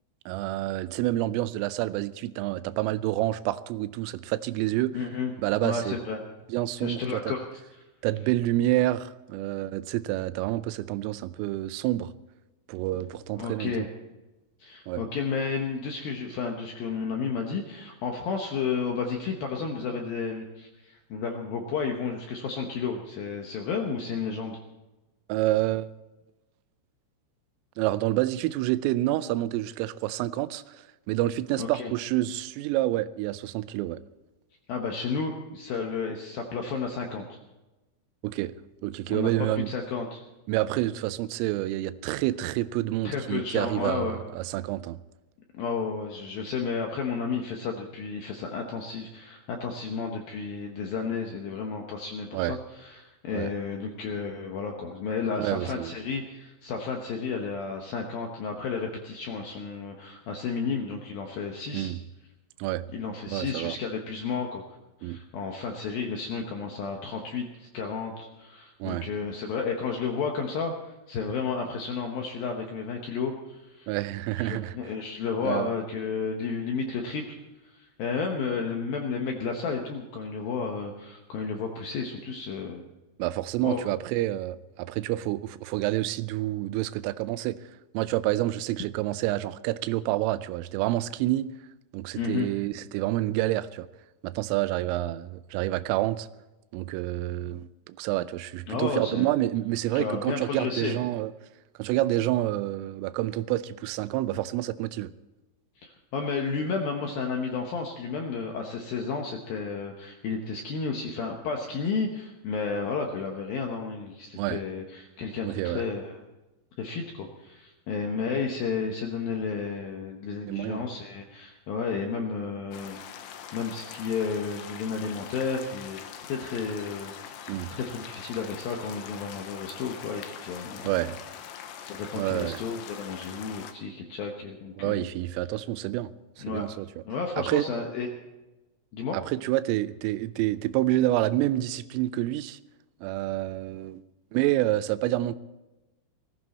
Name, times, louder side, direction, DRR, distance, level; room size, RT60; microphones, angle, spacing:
voice 1, 0.3-5.0 5.4-6.0 6.5-7.3 8.0-12.1 12.7-13.9 14.9-15.0 25.3-25.9 27.8-30.8 31.1-34.0 38.2-38.5 38.8-39.7 40.5-45.0 52.3-52.6 53.3-53.5 55.4-55.9 61.7-62.0 62.6-62.8 63.3-63.8 65.0-65.2 68.8-69.1 73.9-74.8 75.4-75.7 83.2-87.6 87.9-91.5 91.9-93.9 94.2-96.3 96.7-101.3 101.8-105.1 114.4-114.6 115.4-115.8 120.5-120.8 127.5-127.7 130.8-131.1 132.2-132.6 134.8-136.1 136.4-136.9 137.4-137.7 139.1-142.6 143.0-144.0 144.3-145.4, right 15 dB, 85° right, 15 dB, 3.2 m, -28 dB
voice 2, 4.9-5.3 5.6-6.2 6.8-7.5 7.7-7.8 13.3-13.9 14.6-24.6 31.6-31.9 34.7-37.4 39.1-40.2 43.0-44.2 45.5-61.9 62.9-64.6 65.0-74.0 74.4-77.4 77.6-82.8 83.6-83.8 92.2-92.5 98.7-99.3 99.9-101.0 105.8-116.2 116.8-123.0 123.5-126.0 126.3-131.2 131.8-135.1 136.4-136.6 137.1-138.1 138.9-139.2, left 5 dB, 75° left, 2 dB, 2.2 m, -32 dB
sound 1, 122.7-133.7, left 9 dB, 90° left, 3.7 m, -43 dB
19.5 x 15.0 x 4.3 m, 1.1 s
omnidirectional pair, 5.8 m